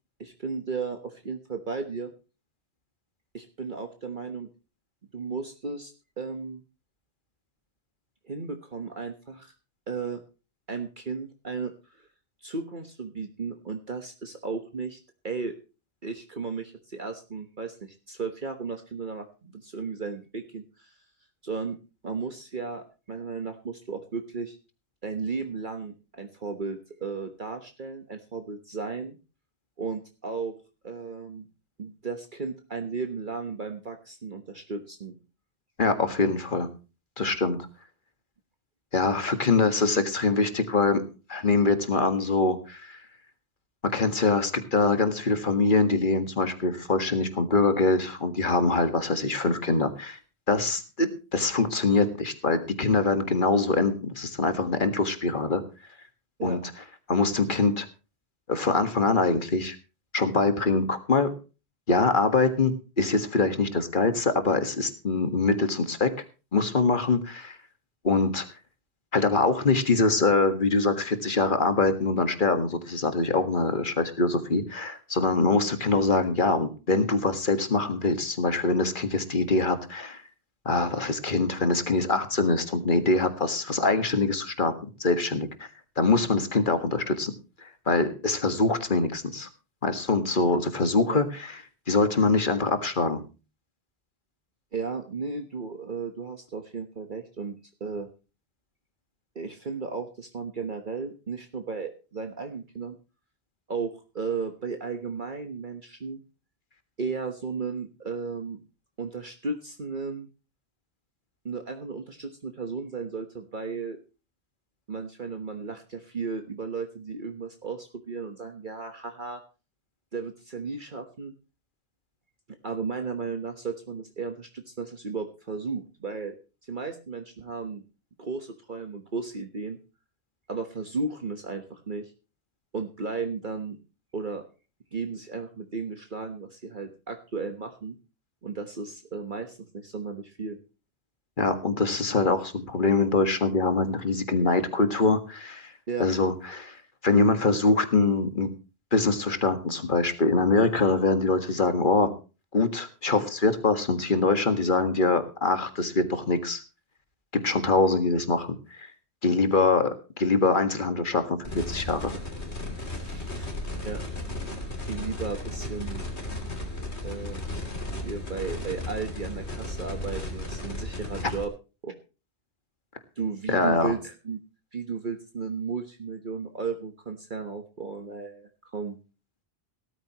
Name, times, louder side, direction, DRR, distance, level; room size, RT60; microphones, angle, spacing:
voice 1, 0.2-2.1 3.3-4.5 5.1-6.6 8.2-9.5 9.9-10.2 10.7-11.7 12.0-12.1 12.4-15.5 16.0-20.9 21.4-21.8 22.0-24.6 25.0-29.2 29.8-30.5 30.8-31.5 31.8-35.2 56.4-56.6 81.0-81.2 91.1-91.2 94.7-98.1 99.3-103.0 103.7-106.2 107.0-108.6 109.0-110.3 111.4-114.0 114.9-119.4 120.1-121.3 122.6-126.4 126.6-127.8 128.2-129.8 130.5-132.1 132.7-133.8 134.1-134.5 134.9-138.0 138.4-140.6 145.9-146.1 162.8-163.5 163.8-164.0 164.8-166.0 167.0-167.4 168.0-171.5 171.8-171.9 173.2-174.4 174.7-179.0, right 4 dB, 50° right, 5 dB, 1.4 m, -34 dB
voice 2, 35.8-36.7 37.2-37.6 38.9-41.0 41.3-43.0 43.8-50.2 50.5-55.6 56.4-56.6 57.1-57.9 58.5-59.8 60.1-61.3 61.9-66.1 66.5-67.6 68.0-68.5 69.1-80.2 80.7-84.7 85.0-85.7 86.0-87.3 87.6-89.5 89.8-91.5 91.9-93.2 141.4-145.7 146.0-148.5 148.9-152.1 152.5-156.6 157.3-158.9 159.2-162.1 173.5-173.9, left 3 dB, 50° left, 8 dB, 1.9 m, -24 dB
sound 1, 161.4-171.4, left 1 dB, 80° left, 3.4 m, -35 dB
17.5 x 13.5 x 3.0 m, 0.32 s
omnidirectional pair, 1.1 m